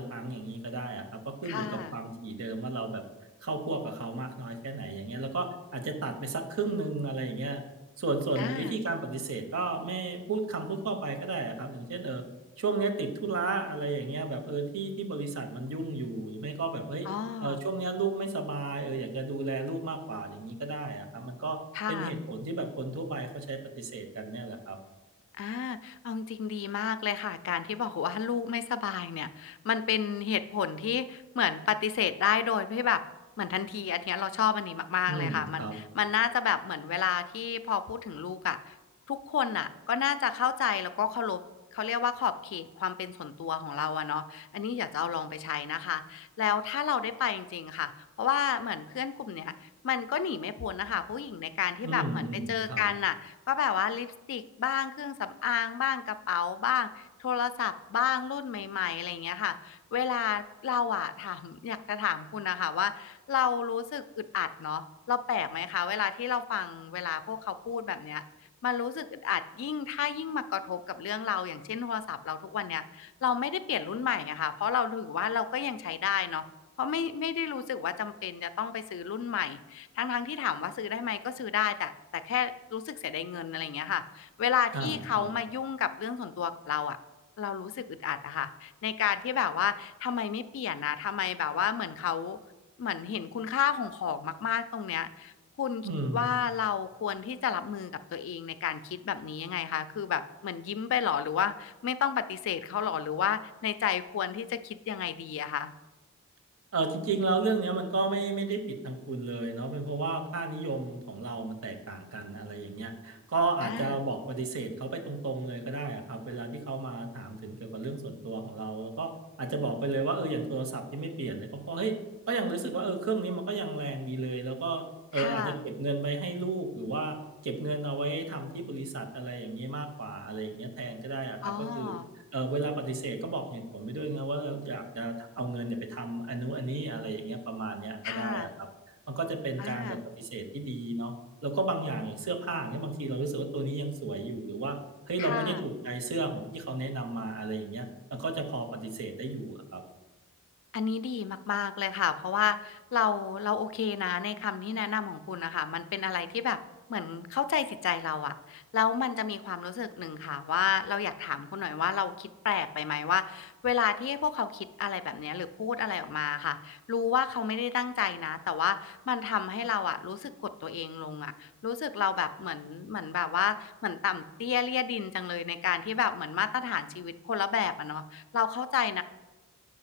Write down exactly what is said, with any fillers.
ครั้งอย่างงี้ก็ได้อะครับ ก็ขึ้นคอ่ยู่กับความะ ถี่เดิมว่าเราแบบเข้าพวกกับเขามากน้อยแค่ไหน อย่างเงี้ย แล้วก็อาจจะตัดไปสักครึ่งหนึ่ง อะไรอย่างเงี้ย ส่วน ส่วนอวิธีา การปฏิเสธก็ไม่พูดคำทั่ว ๆ ไปก็ได้อะครับ อย่างเช่น เอ่อ ช่วงเนี้ยติดธุระ อะไรอย่างเงี้ย แบบ เออ ที่ ที่บริษัทมันยุ่งอยู่ หรือไม่ก็แบบ เฮ้ย อ๋เอ่อ ช่อ วงเนี้ยลูกไม่สบาย เออ อยากจะดูแลลูกมากกว่า อย่างงี้ก็ได้อะครับ มันก็ค่เป็นเหะ ตุผลที่แบบคนทั่วไปเขาใช้ปฏิเสธกันเนี่ยแหละครับ อา เอาจริง ๆ ดีมากเลยค่ะ การที่บอกว่าลูกไม่สบายเนี่ย มันเป็นเหตุผลที่เหมือนปฏิเสธได้โดยที่แบบเหมือนทันที อันเนี้ยเราชอบอันนี้มาก ๆ เลยค่ะ อืม มัน ครับ มันน่าจะแบบเหมือนเวลาที่พอพูดถึงลูกอะ ทุกคนน่ะก็น่าจะเข้าใจ แล้วก็เคารพ เขาเรียกว่าขอบเขตความเป็นส่วนตัวของเราอะเนาะ อันนี้อยากจะเอาลองไปใช้นะคะ แล้วถ้าเราได้ไปจริง ๆ ค่ะ เพราะว่าเหมือนเพื่อนกลุ่มเนี้ย มันก็หนีไม่พ้นน่ะค่ะ ผู้หญิงในการที่อืแบบเหมือนไปม เจอๆ ครักันบ น่ะ ก็แบบว่าลิปสติกบ้าง เครื่องสำอางบ้าง กระเป๋าบ้าง โทรศัพท์บ้าง รุ่นใหม่ ๆ อะไรอย่างเงี้ยค่ะ เวลาเราอะถาม อยากจะถามคุณน่ะค่ะว่า เรารู้สึกอึดอัดเนาะ เราแปลกไหมคะ เวลาที่เราฟังเวลาพวกเขาพูดแบบเนี้ย มันรู้สึกอึดอัด ยิ่ง ถ้ายิ่งมากระทบกับเรื่องเรา อย่างเช่น โทรศัพท์เราทุกวันเนี้ย เราไม่ได้เปลี่ยนรุ่นใหม่อะค่ะ เพราะเราถือว่าเราก็ยังใช้ได้เนาะ เพราะไม่ ไม่ได้รู้สึกว่าจำเป็นจะต้องไปซื้อรุ่นใหม่ ทั้ง ๆ ที่ถามว่าซื้อได้ไหม ก็ซื้อได้ แต่ แต่แค่รู้สึกเสียดายเงิน อะไรอย่างเงี้ยค่ะ เวลาอทา ี่เขคารับ มายุ่งกับเรื่องส่วนตัวกับเราอะ เรารู้สึกอึดอัดอะค่ะ ในการที่แบบว่าทำไมไม่เปลี่ยนอะ ทำไมแบบว่าเหมือนเขา เหมือนเห็นคุณค่าของของมาก ๆ ตรงเนี้ย คุณอืคิดว่าม เราควรที่จะรับมือกับตัวเองในการคิดแบบนี้ยังไงคะ? คือแบบเหมือนยิ้มไปเหรอ หรือว่าไม่ต้องปฏิเสธเขาเหรอ หรือว่าในใจควรที่จะคิดยังไงดีอะคะ? เอ่อ จริง ๆ แล้วเรื่องเนี้ยมันก็ไม่ ไม่ได้ผิดทางคุณเลยเนาะ เป็นเพราะว่าค่านิยมของเรามันแตกต่างกัน อะไรอย่างเงี้ย ก็ออาจจะา บอกปฏิเสธเขาไปตรง ๆ เลยก็ได้อะครับ เวลาที่เขามาถามถึงเกี่ยวกับเรื่องส่วนตัวของเรา เราก็อาจจะบอกไปเลยว่า เออ อย่างโทรศัพท์ที่ไม่เปลี่ยนเนี่ย ก็เพราะ เฮ้ย ก็ยังรู้สึกว่า เออ เครื่องนี้มันก็ยังแรงดีเลย แล้วก็ เอค่อ อาจจะเะ ก็บเงินไว้ให้ลูก หรือว่าเก็บเงินเอาไว้ทำที่บริษัท อะไรอย่างงี้ มากกว่า อะไรอย่างเงี้ย แทนก็ได้อะครอ๋ับ ก็คือ อ เอ่อ เวลาปฏิเสธก็บอกเหตุผลไปด้วยนะว่า เราอยากจะ ท เอาเงินเนี่ยไปทำอันนู้นอันนี้ อะไรอย่างเงี้ย ประมาณเนี้ย ก็ค่ได้อะะ ครับ มันก็จะเป็นอการแบบา ปฏิเสธที่ดีเนาะ แล้วก็บางอย่าง อย่างเสื้อผ้า อย่างเงี้ย บางทีเรารู้สึกว่าตัวนี้ยังสวยอยู่ หรือว่า เฮ้ย คเรา่ไม่ได้ถูะ กใจเสื้อของที่เขาแนะนำมา อะไรอย่างเงี้ย มันก็จะพอปฏิเสธได้อยู่อะครับ อันนี้ดีมาก ๆ เลยค่ะ เพราะว่าเรา เราโอเคนะในคำที่แนะนำของคุณน่ะค่ะ มันเป็นอะไรที่แบบเหมือนเข้าใจจิตใจเราอะ แล้วมันจะมีความรู้สึกหนึ่งค่ะว่า เราอยากถามคุณหน่อยว่า เราคิดแปลกไปไหมว่า เวลาที่พวกเขาคิดอะไรแบบเนี้ย หรือพูดอะไรออกมาอะค่ะ รู้ว่าเขาไม่ได้ตั้งใจนะ แต่ว่ามันทำให้เราอะรู้สึกกดตัวเองลงอะ รู้สึกเราแบบเหมือน เหมือนแบบว่า เหมือนต่ำเตี้ยเลี่ยดินจังเลย ในการที่แบบเหมือนมาตรฐานชีวิตคนละแบบอะเนาะ เราเข้าใจนะ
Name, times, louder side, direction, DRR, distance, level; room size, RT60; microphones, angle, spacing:
voice 1, 0.0-3.0 3.4-7.6 8.0-12.2 12.6-17.1 17.4-21.6 21.9-24.8 35.1-35.8 51.8-52.8 84.7-85.3 95.8-96.4 106.7-119.1 119.4-121.9 122.3-124.8 125.1-127.2 127.4-131.9 132.3-138.5 139.1-141.1 141.4-144.8 145.1-149.8, right 3 dB, 70° right, 7 dB, 0.8 m, -33 dB
voice 2, 1.5-2.0 8.4-8.8 17.1-17.6 21.7-22.1 25.4-33.0 33.4-38.7 39.1-41.4 41.7-47.9 48.2-68.2 68.6-76.4 76.8-87.0 87.4-92.4 92.8-95.3 95.6-105.7 113.6-114.0 125.1-125.6 131.4-132.1 138.0-138.5 139.6-140.0 145.2-145.6 150.7-156.6 156.9-179.0, left 8 dB, 60° left, 13 dB, 0.3 m, -31 dB
5.0 x 4.7 x 5.7 m, 1.1 s
head